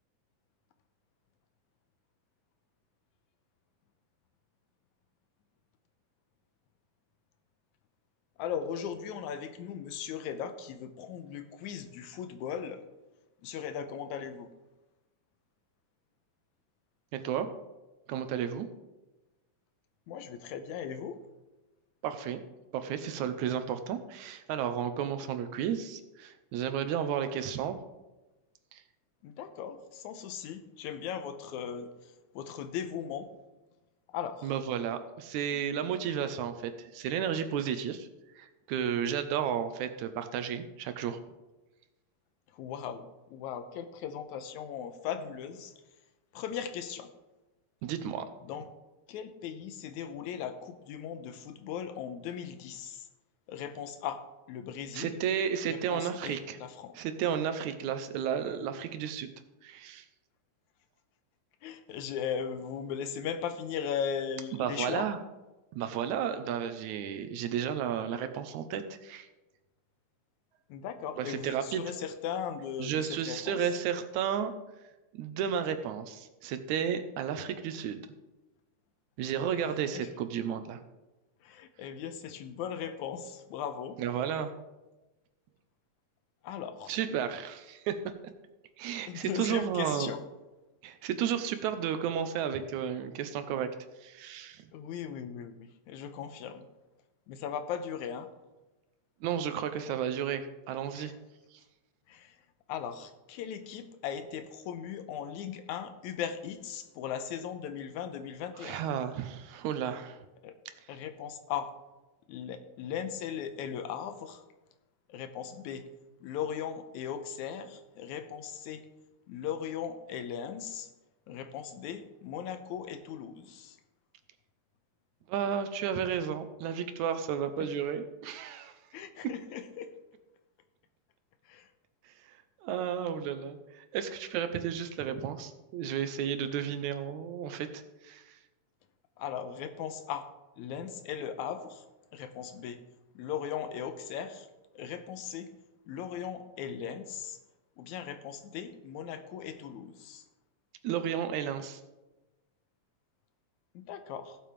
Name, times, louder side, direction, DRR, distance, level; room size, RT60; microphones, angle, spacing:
voice 1, 8.4-12.8 13.4-14.5 20.1-21.2 29.2-33.3 34.1-34.5 42.5-45.7 46.3-47.1 48.4-48.7 49.1-53.1 53.5-55.2 55.7-57.0 61.6-65.1 70.7-73.6 80.0-80.1 81.4-84.0 86.4-86.9 89.1-90.2 94.7-96.7 97.3-98.3 100.9-101.1 102.1-102.4 102.7-108.8 110.4-110.6 110.9-111.7 112.3-114.4 115.1-115.9 116.2-118.9 119.3-120.9 121.3-123.8 127.6-127.7 128.9-129.9 131.5-131.7 139.2-140.3 140.6-141.8 142.1-142.8 143.2-144.5 144.7-145.5 145.9-147.4 147.8-150.2 153.7-154.4, left 8 dB, 85° left, 9 dB, 2.1 m, -38 dB
voice 2, 17.1-17.5 18.1-18.7 22.0-22.4 22.7-27.8 28.7-28.8 34.4-38.1 38.3-41.2 47.8-48.3 54.9-56.6 56.9-59.3 59.6-60.1 64.6-65.2 65.7-69.3 71.2-71.8 72.8-74.5 75.2-78.0 79.2-80.8 84.0-84.5 86.9-88.0 88.8-90.1 90.8-93.7 94.0-94.6 99.2-101.1 101.5-101.6 108.6-110.2 125.3-128.8 132.0-138.4 150.8-151.8, right 8 dB, 85° right, 9 dB, 2.1 m, -33 dB
15.5 x 7.5 x 3.4 m, 1.1 s
omnidirectional pair, 3.4 m